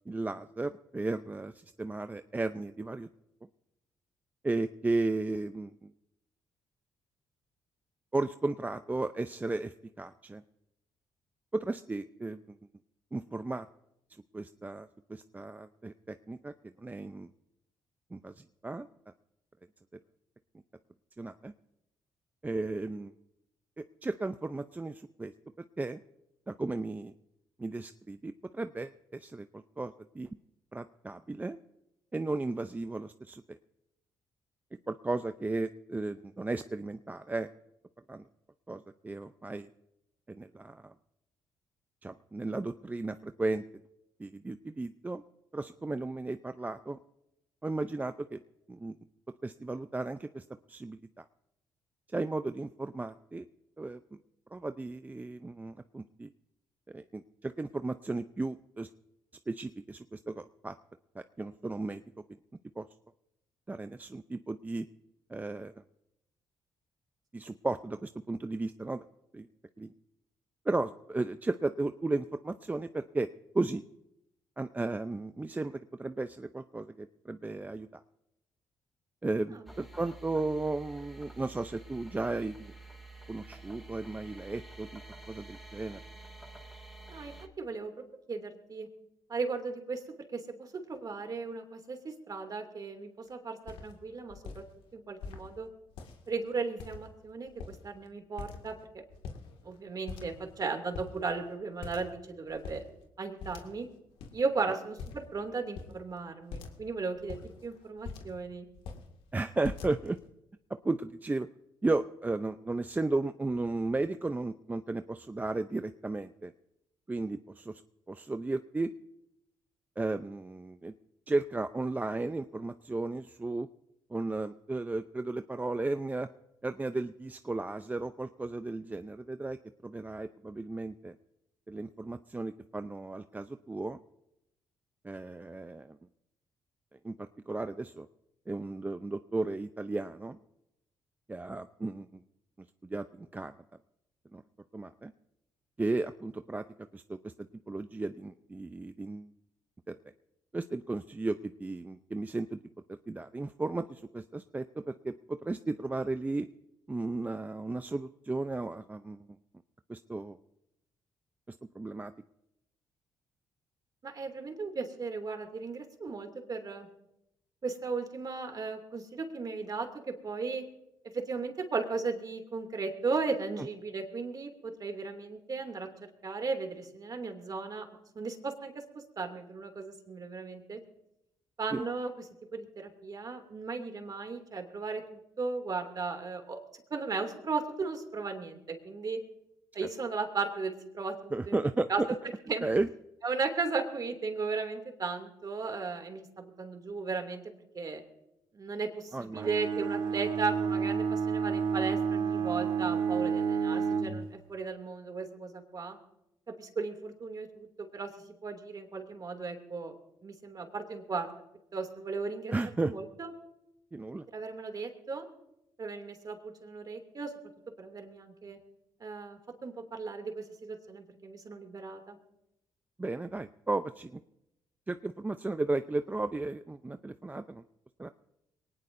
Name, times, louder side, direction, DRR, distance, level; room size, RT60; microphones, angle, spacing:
voice 1, 0.1-3.1 4.4-5.9 8.1-10.4 11.5-12.4 13.1-13.7 14.3-16.5 16.8-17.3 18.1-18.9 21.2-21.5 22.4-23.1 23.8-25.3 25.8-26.0 26.5-27.1 27.6-30.3 30.7-31.6 32.1-33.6 34.9-37.5 38.1-38.2 38.7-39.7 40.3-40.9 42.0-43.6 44.2-45.2 45.5-47.0 47.6-48.4 48.7-48.9 49.4-51.2 52.1-53.5 53.8-54.0 54.5-56.3 56.9-58.9 59.5-60.7 61.1-62.0 62.8-62.9 63.7-64.9 65.3-65.7 67.3-69.0 69.3-69.5 69.8-69.9 70.7-73.3 73.5-73.8 74.6-77.9 79.2-82.7 83.3-85.0 85.3-86.0 104.7-104.8 109.3-110.2 110.8-111.5 111.8-116.5 117.1-117.7 118.1-118.9 120.0-120.9 121.3-123.7 124.1-126.3 126.6-129.6 129.8-131.1 131.7-134.0 135.0-136.0 137.0-138.1 138.5-140.4 141.3-142.2 142.8-143.5 144.3-144.4 144.7-145.1 145.8-146.6 146.9-147.3 147.7-149.3 149.9-150.0 150.5-152.6 153.1-156.5 156.9-159.2 159.9-160.4 161.7-162.1 181.7-181.8 191.3-192.1 192.6-192.9 199.1-199.5 212.5-212.9 213.9-214.2 223.0-224.2 224.9-227.6 228.0-228.1, right 2 dB, 20° right, 10 dB, 0.6 m, -34 dB
sound 1, 79.7-87.5, right 2 dB, ahead, 2.2 m, -49 dB
voice 2, 87.1-87.9 88.3-88.9 89.3-90.0 90.3-94.6 94.9-95.7 96.3-99.0 99.6-102.8 103.2-103.9 104.3-108.7 164.0-166.9 167.6-170.6 171.1-175.9 176.2-177.9 178.1-180.8 181.6-182.1 182.5-186.6 186.9-189.2 189.7-191.6 191.9-192.0 192.5-192.7 193.2-198.0 198.5-206.0 206.5-209.9 210.2-211.3 211.7-212.5 212.8-213.3 214.3-215.3 215.8-217.3 217.8-218.6 219.0-222.2, right 4 dB, 45° right, 5 dB, 2.7 m, -36 dB
sound 2, 93.2-93.3 93.7-93.9 94.3-94.6 95.2-95.4 95.9-96.3 96.8-97.2 97.5-98.0 98.4-98.8 99.1-99.8 100.1-100.6 100.9-101.1 101.8-102.2 102.5-102.8 103.4-103.9 104.2-104.3 105.0-105.3 105.7-106.0 106.5-106.8 107.2-108.4 108.7-109.1 109.6-110.2, left 5 dB, 80° left, 2.1 m, -43 dB
Bowed string instrument, 199.3-204.2, right 6 dB, 75° right, 1.9 m, -30 dB
22.0 x 18.5 x 2.7 m, 0.85 s
supercardioid pair, 70°, 9 cm